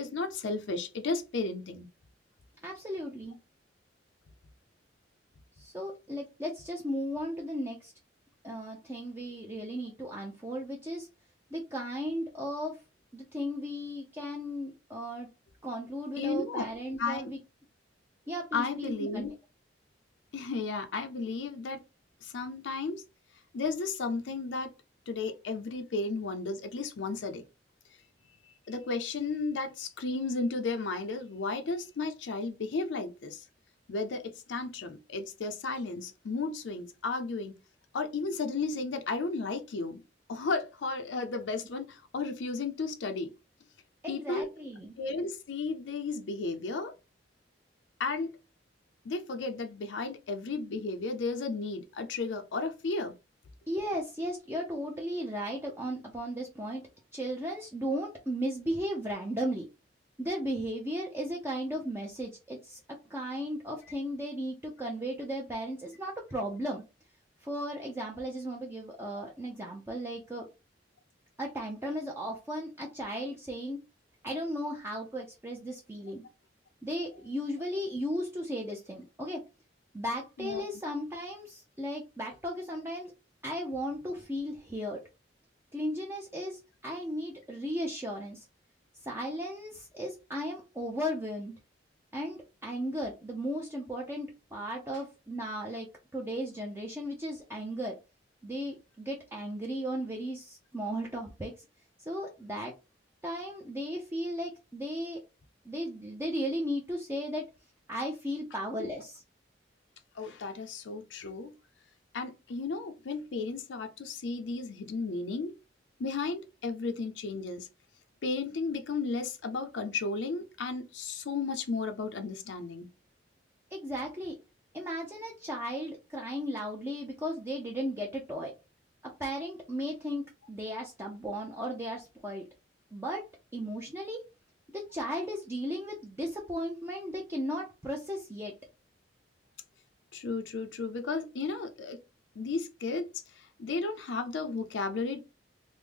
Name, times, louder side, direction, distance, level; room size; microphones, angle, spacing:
voice 1, 0.0-1.9 16.2-16.7 17.0-17.3 18.5-19.3 20.3-21.8 22.2-23.0 23.5-24.7 25.1-27.4 28.4-33.4 33.9-37.5 37.9-40.0 40.3-43.3 44.1-44.5 45.0-46.9 48.0-48.3 49.0-53.1 80.4-80.7 108.8-108.9 110.1-111.5 112.1-115.6 116.0-117.7 118.2-122.9 140.1-142.0 142.4-145.2, left 3 dB, 85° left, 0.5 m, -34 dB
voice 2, 2.6-3.4 5.6-7.9 8.4-11.1 11.5-12.8 13.1-15.3 15.6-17.4 18.3-19.3 44.0-45.0 53.7-56.8 57.1-59.7 60.2-62.8 63.1-66.8 67.4-70.5 71.4-73.8 74.2-76.2 76.8-79.4 79.9-83.1 83.4-85.0 85.7-88.5 89.0-91.5 92.1-98.0 98.4-101.5 102.1-102.7 103.2-105.2 105.7-107.5 107.9-109.2 123.7-124.4 124.7-128.5 129.0-132.5 132.9-133.2 133.5-134.2 134.7-138.5, equal, 15° right, 0.5 m, -36 dB
3.5 x 2.0 x 3.3 m
head